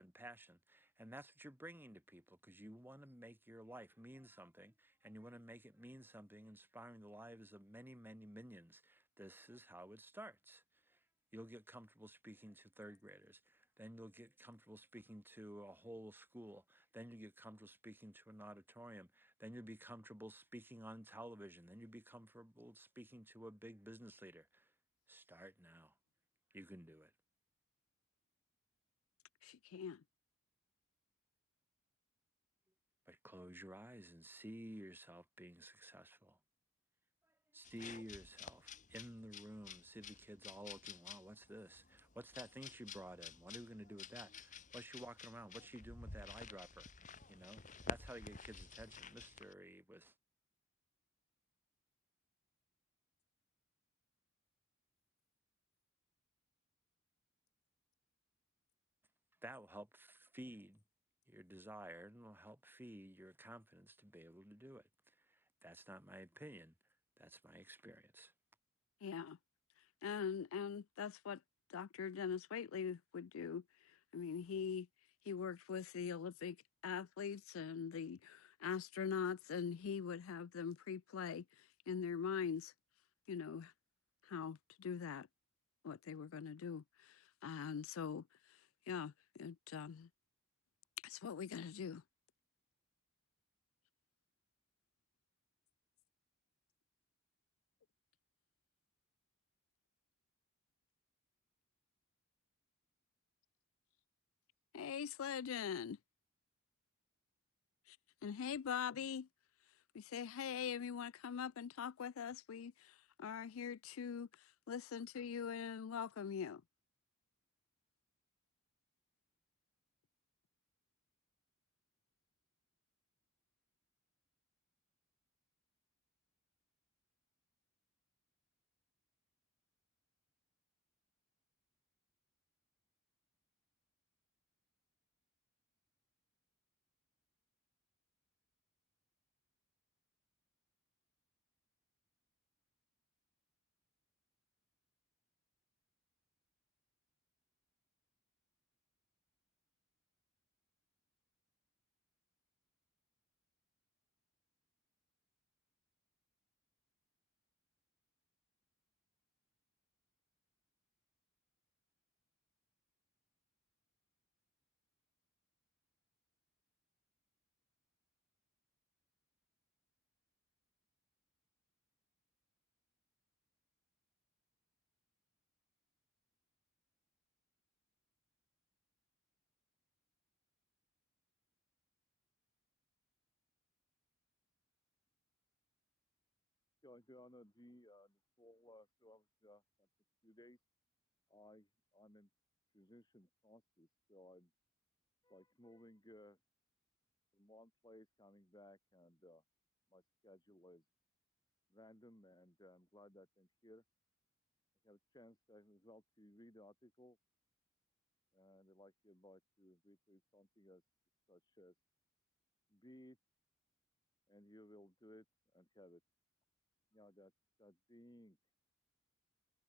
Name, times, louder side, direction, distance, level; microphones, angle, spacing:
voice 1, 0.0-11.0 11.3-24.7 25.1-25.9 26.5-27.1 33.1-36.4 37.5-50.1 59.4-60.8 61.3-66.7 67.2-68.3, right 1 dB, 10° right, 3.4 m, -54 dB
voice 2, 29.4-30.0 69.0-69.4 70.0-71.4 71.7-74.9 75.3-76.6 76.8-82.7 83.3-83.7 84.2-85.3 85.8-88.6 88.9-90.1 91.0-92.0 104.7-106.0 107.9-108.0 108.2-109.3 109.9-116.6, left 7 dB, 80° left, 0.4 m, -43 dB
sound 1, 37.6-49.5, left 5 dB, 35° left, 2.5 m, -52 dB
voice 3, 186.8-189.9 190.2-190.6 191.3-192.3 192.7-194.5 195.2-196.4 197.3-199.4 199.9-200.8 201.7-203.8 204.8-207.2 208.3-210.8 211.3-211.7 212.7-213.2 214.3-215.2 215.5-216.0 216.9-217.3 217.6-218.4, left 1 dB, 20° left, 5.1 m, -62 dB
head